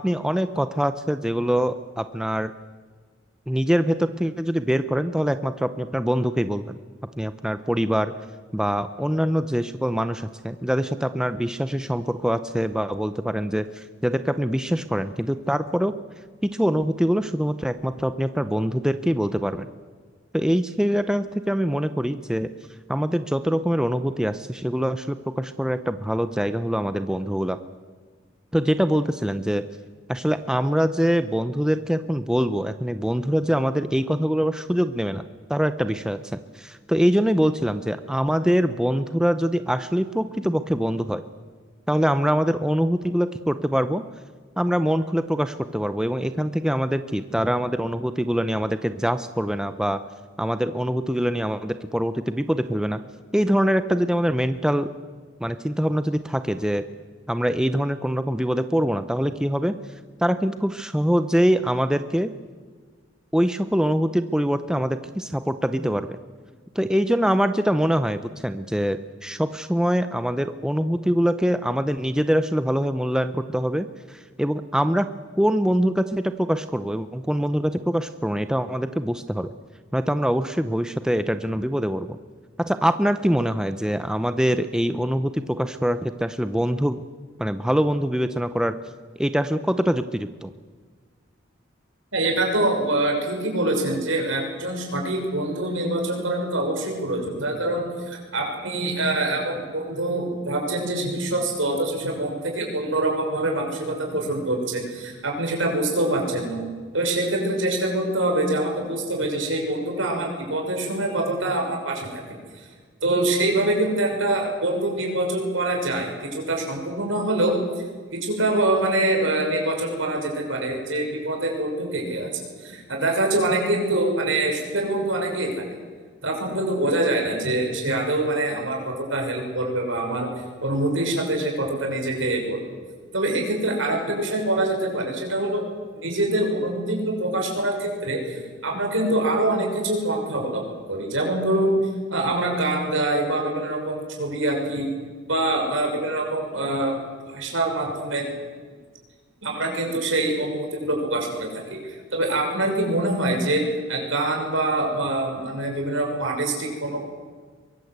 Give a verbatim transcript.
আপনি অনেক কথা আছে যেগুলো আপনার নিজের ভেতর থেকে যদি বের করেন তাহলে একমাত্র আপনি আপনার বন্ধুকেই বলবেন। আপনি আপনার পরিবার বা অন্যান্য যে সকল মানুষ আছে যাদের সাথে আপনার বিশ্বাসের সম্পর্ক আছে, বা বলতে পারেন যে যাদেরকে আপনি বিশ্বাস করেন, কিন্তু তারপরেও কিছু অনুভূতিগুলো শুধুমাত্র একমাত্র আপনি আপনার বন্ধুদেরকেই বলতে পারবেন। তো এই জায়গাটা থেকে আমি মনে করি যে আমাদের যত রকমের অনুভূতি আসছে সেগুলো আসলে প্রকাশ করার একটা ভালো জায়গা হলো আমাদের বন্ধুগুলা। তো যেটা বলতেছিলেন যে আসলে আমরা যে বন্ধুদেরকে এখন বলবো, এখন এই বন্ধুরা যে আমাদের এই কথাগুলো আবার সুযোগ নেবে না, তারও একটা বিষয় আছে। তো এই জন্যই বলছিলাম যে আমাদের বন্ধুরা যদি আসলেই প্রকৃতপক্ষে বন্ধু হয়, তাহলে আমরা আমাদের অনুভূতিগুলো কি করতে পারবো, আমরা মন খুলে প্রকাশ করতে পারবো। এবং এখান থেকে আমাদের কি, তারা আমাদের অনুভূতিগুলো নিয়ে আমাদেরকে জাজ করবে না, বা আমাদের অনুভূতিগুলো নিয়ে আমাদেরকে পরবর্তীতে বিপদে ফেলবে না। এই ধরনের একটা যদি আমাদের মেন্টাল মানে চিন্তা ভাবনা যদি থাকে যে আমরা এই ধরনের কোন রকম বিপদে পড়বো না, তাহলে কি হবে, তারা কিন্তু খুব সহজেই আমাদেরকে ওই সকল অনুভূতির পরিবর্তে আমাদেরকে সাপোর্টটা দিতে পারবে। তো এই জন্য আমার যেটা মনে হয় বুঝছেন, যে সব সময় আমাদের অনুভূতিগুলোকে আমাদের নিজেদের আসলে ভালোভাবে মূল্যায়ন করতে হবে। এবং আমরা কোন বন্ধুর কাছে এটা প্রকাশ করব এবং কোন বন্ধুর কাছে প্রকাশ করবো না, এটা আমাদেরকে বুঝতে হবে। নয়তো আমরা অবশ্যই ভবিষ্যতে এটার জন্য বিপদে পড়বো। আচ্ছা, আপনার কি মনে হয় যে আমাদের এই অনুভূতি প্রকাশ করার ক্ষেত্রে আসলে বন্ধু মানে ভালো বন্ধু বিবেচনা করার এইটা আসলে কতটা যুক্তিযুক্ত? হ্যাঁ, এটা তো আহ, ঠিকই বলেছেন যে একজন সঠিক বন্ধু নির্বাচন করাটা তো অবশ্যই প্রয়োজন। তার কারণ আপনি আহ, এমন বন্ধু ভাবছেন যে সে বিশ্বস্ত, অথচ সে মন থেকে অন্যরকম ভাবে মানসিকতা পোষণ করছে, আপনি সেটা বুঝতেও পারছেন না। তবে সেক্ষেত্রে চেষ্টা করতে হবে যে আমাকে বুঝতে হবে যে সেই বন্ধুটা আমার বিপদের সময় কতটা আমার পাশে থাকে। তো সেইভাবে কিন্তু একটা বন্ধু নির্বাচন করা যায়, কিছুটা সম্পূর্ণ না হলেও কিছুটা ব- মানে আহ, নির্বাচন করা যেতে পারে যে বিপদের বন্ধু কে কে আছে। আর দেখা যাচ্ছে অনেক কিন্তু মানে সুখের বন্ধু অনেকেই থাকে, তখন কিন্তু বোঝা যায় না যে সে আদৌ মানে আমার কতটা হেল্প করবে বা আমার অনুভূতির সাথে সে কতটা নিজেকে এ করবে। তবে এক্ষেত্রে আরেকটা বিষয় করা যেতে পারে, সেটা হলো নিজেদের অনুভূতিগুলো প্রকাশ করার ক্ষেত্রে আমরা কিন্তু আরো অনেক কিছু পন্থা অবলম্বন করি। যেমন ধরুন, আহ, আমরা গান গাই বা বিভিন্ন রকম ছবি আঁকি বা আহ, বিভিন্ন রকম আহ, ভাষার মাধ্যমে আমরা কিন্তু সেই অনুভূতিগুলো প্রকাশ করে থাকি। তবে আপনার কি মনে হয় যে আহ, গান বা বা মানে বিভিন্ন রকম আর্টিস্টিক কোনো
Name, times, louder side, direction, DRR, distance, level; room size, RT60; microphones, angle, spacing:
voice 1, 0.0-2.5 3.5-6.8 7.2-8.1 8.5-15.9 16.4-19.7 20.3-22.5 22.9-27.6 28.5-29.6 30.1-35.2 35.5-41.2 41.9-44.0 44.6-50.0 50.4-53.0 53.3-54.9 55.4-56.8 57.3-59.8 60.2-62.3 63.3-66.2 66.7-75.1 75.4-79.5 79.9-82.2 82.6-87.0 87.4-88.8 89.2-90.5, equal, 5° right, 10 dB, 0.6 m, -24 dB
voice 2, 92.1-106.7 106.9-112.2 113.0-117.6 118.1-125.6 126.2-130.3 130.6-132.7 133.1-135.6 136.0-141.8 142.1-144.9 145.3-146.9 147.3-148.3 149.4-157.0, right 2 dB, 80° right, 2 dB, 6.4 m, -25 dB
23.0 x 22.0 x 8.2 m, 1.5 s
head